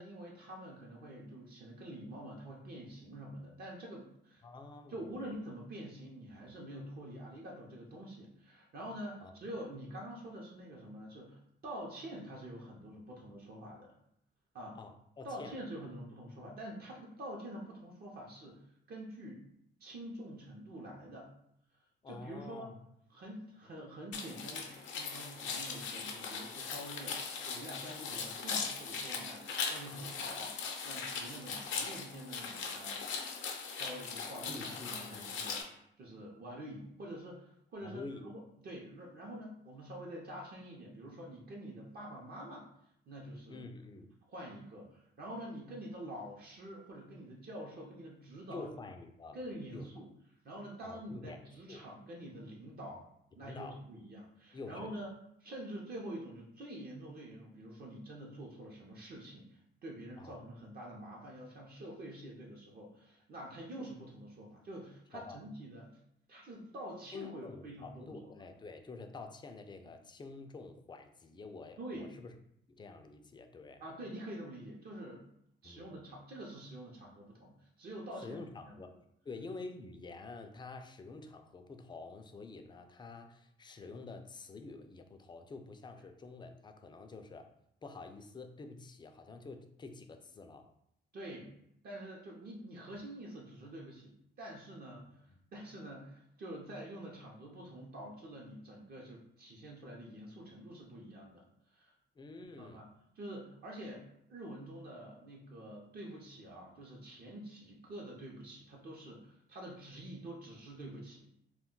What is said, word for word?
因为他们可能会就显得更礼貌嘛，他会变形什么的，但这个就无啊论你怎么变形，你还是没有脱离阿里嘎多这个东西。然后呢，啊只有你刚刚说的是那个什么呢？就道歉，它是有很多种不同的说法的啊。啊！抱歉道歉是有很多种不同说法，但是它这个道歉的不同说法是根据轻重程度来的。就比如说哦很很很简单的，刚刚前面说的，就是有一些稍微的，就你俩关系比较近的，或者说你俩关系很好，那属于那种普遍间的那种呃，稍微不好意思啊，或者是就是瓦绿，或者是或者是如果对，然然后呢，我们稍微再加深一点，比如说你跟你的爸爸妈妈，那就是嗯嗯，换一个，然后呢，你跟你的老师或者跟你的教授、跟你的指又导换一个，更严又换肃。然后呢，哦，更当你在职严肃，场跟你的领导，那又是领导不一样。又不一样。然后呢，甚至最后一种就最严重、最严重，比如说你真的做错了什么事情，对别人造成哦，了很大的麻烦，要向社会谢罪的时候，那他又是不同的说法。就他好吧。整体的，他的道歉会有轻重非常多种程度，说法。哎，对，就是道歉的这个轻重缓急，我我对，是不是这样理解？对，啊，对，你可以这么理解，就是使用的嗯，场，这个是使用的场合不同，只有道使歉是用场合，这样子的。对，因为语言它使用场合不同，所以呢，它使用的词语也不同，就不像是中文，它可能就是不好意思、对不起，好像就这几个字了。对，但是就你你核心意思只是对不起，但是呢，但是呢，就在用的场合不同，导致了你整个就体现出来的严肃程度是不一样的，知道嗯，吧？就是而且日文中的那个对不起啊，就是前几个的对不起，它都是它的直译都只是对不起。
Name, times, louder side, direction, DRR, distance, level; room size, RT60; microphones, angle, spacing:
voice 1, 0.0-4.4 4.9-13.9 14.5-14.8 15.2-19.4 19.8-21.3 21.7-22.7 23.1-27.2 27.4-42.6 43.1-43.6 44.3-48.7 49.3-50.1 50.4-53.0 53.4-55.1 55.4-65.9 66.3-68.2 71.8-72.1 73.8-75.2 75.6-79.0 91.1-91.5 91.8-101.4 101.7-101.9 102.6-111.3, right 1 dB, 50° right, -2 dB, 0.6 m, -47 dB
voice 2, 4.4-5.1 9.2-9.3 9.7-9.8 14.7-15.6 22.0-22.8 34.5-35.2 37.8-38.3 43.5-44.1 48.5-49.4 49.7-49.9 50.8-51.4 51.7-51.8 53.4-53.8 54.5-54.9 60.2-60.4 65.1-65.4 67.1-72.3 72.7-73.8 75.6-76.0 78.2-78.9 79.3-87.5 87.8-90.7 102.2-102.9, left 3 dB, 25° left, 6 dB, 0.3 m, -48 dB
sound 1, 24.1-35.6, left 5 dB, 75° left, 0.5 m, -40 dB
2.2 x 2.2 x 3.7 m, 0.74 s
cardioid pair, 90°, 20 cm